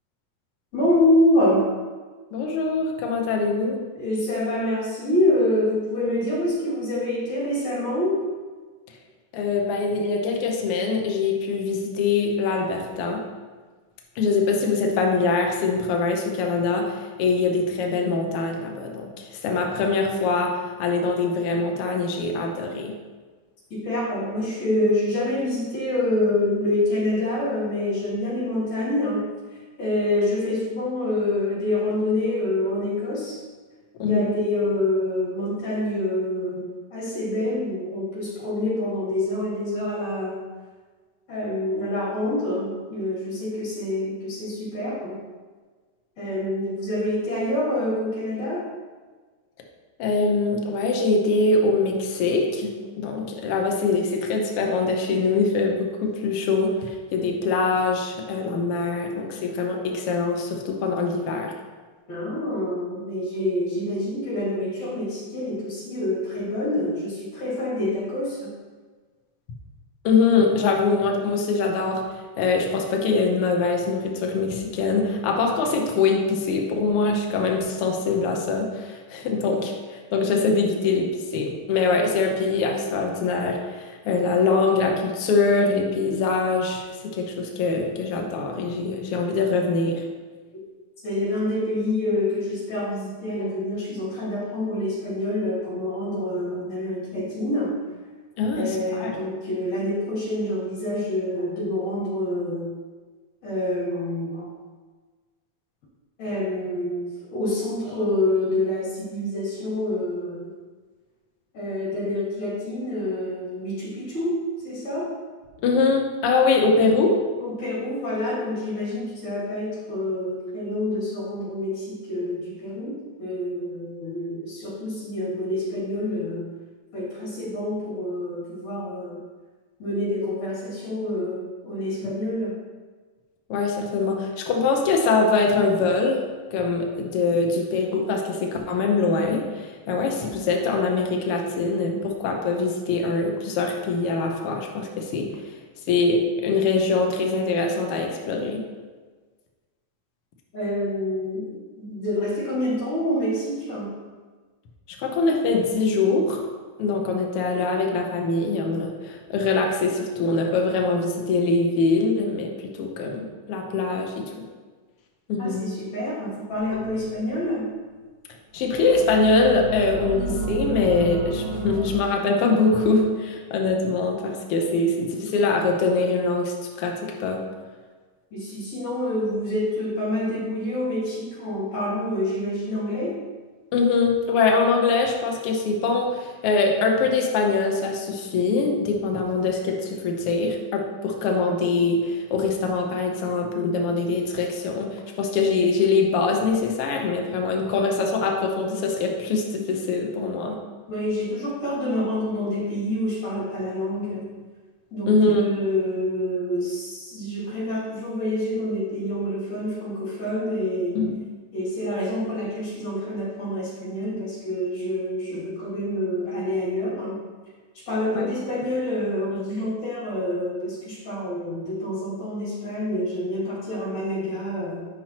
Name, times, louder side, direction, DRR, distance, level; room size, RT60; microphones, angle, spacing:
voice 1, 0.7-1.6 3.9-8.2 23.7-29.3 29.8-33.4 34.0-40.4 41.3-45.2 46.2-48.7 62.1-68.6 91.0-97.8 98.5-102.7 103.4-104.5 106.2-110.5 111.5-114.4 114.6-115.1 117.4-126.5 126.9-129.2 129.8-132.6 150.5-154.0 165.4-167.7 178.3-183.2 200.9-204.3 204.9-211.0 211.5-217.3 217.7-224.9, left 1 dB, 55° left, -7 dB, 3.4 m, -27 dB
voice 2, 2.3-3.8 9.3-13.2 14.2-22.9 34.0-34.3 50.0-61.5 70.0-72.0 72.4-90.0 98.4-99.2 115.6-117.2 133.5-136.2 136.5-145.5 145.9-148.6 155.0-156.4 156.8-164.3 165.3-165.6 166.7-166.8 168.5-177.4 183.7-200.6 205.1-205.4 210.9-211.1 218.1-218.3, left 4 dB, 90° left, 1 dB, 1.2 m, -23 dB
sound 1, 166.5-167.4 168.6-172.0, right 3 dB, 70° right, 2.1 m, -31 dB
9.0 x 5.8 x 2.9 m, 1.4 s
omnidirectional pair, 3.8 m